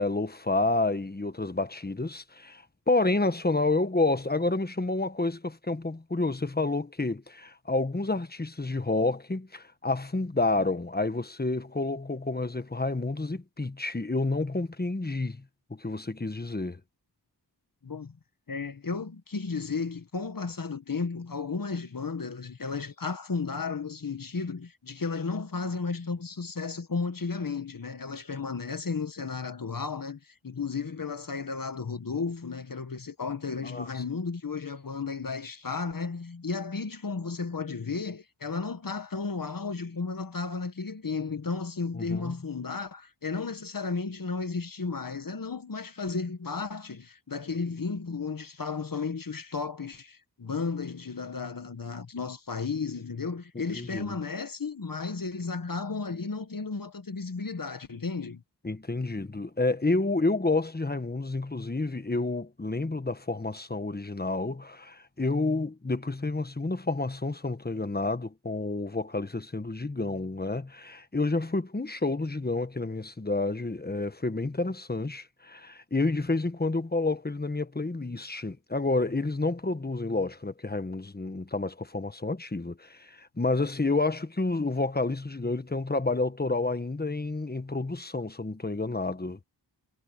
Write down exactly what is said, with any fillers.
é, lo-fi e outras batidas. Porém, nacional eu gosto. Agora me chamou uma coisa que eu fiquei um pouco curioso. Você falou que alguns artistas de rock afundaram. Aí você colocou como exemplo Raimundos e Pitty. Eu não compreendi o que você quis dizer. Bom, é, eu quis dizer que com o passar do tempo, algumas bandas elas, elas afundaram no sentido de que elas não fazem mais tanto sucesso como antigamente, né? Elas permanecem no cenário atual, né? Inclusive pela saída lá do Rodolfo, né? Que era o principal integrante do Nossa. Raimundo, que hoje a banda ainda está, né? E a Pitty, como você pode ver, ela não está tão no auge como ela estava naquele tempo. Então, assim, o termo Uhum, afundar é não necessariamente não existir mais, é não mais fazer parte daquele vínculo onde estavam somente os tops bandas de- da, da- da- da- do nosso país, entendeu? Eles entendi. permanecem, mas eles acabam ali não tendo uma tanta visibilidade, entende? Entendido. É, eu, eu gosto de Raimundos, inclusive, eu lembro da formação original. Eu depois teve uma segunda formação, se eu não estou enganado, com o vocalista sendo o Digão, né? Eu já fui para um show do Digão aqui na minha cidade, é, foi bem interessante. Eu, de vez em quando, eu coloco ele na minha playlist. Agora, eles não produzem, lógico, né? Porque Raimundos não está mais com a formação ativa. Mas assim, eu acho que o, o vocalista, digamos, ele tem um trabalho autoral ainda em, em produção, se eu não estou enganado.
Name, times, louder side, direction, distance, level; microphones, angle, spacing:
voice 1, 0.0-15.4 15.7-16.8 33.6-33.9 41.9-42.3 53.7-54.1 58.6-89.4, left 2 dB, 20° left, 1.4 m, -29 dB
voice 2, 17.8-18.2 18.5-58.4, left 4 dB, 50° left, 1.8 m, -34 dB
wide cardioid pair, 80°, 43 cm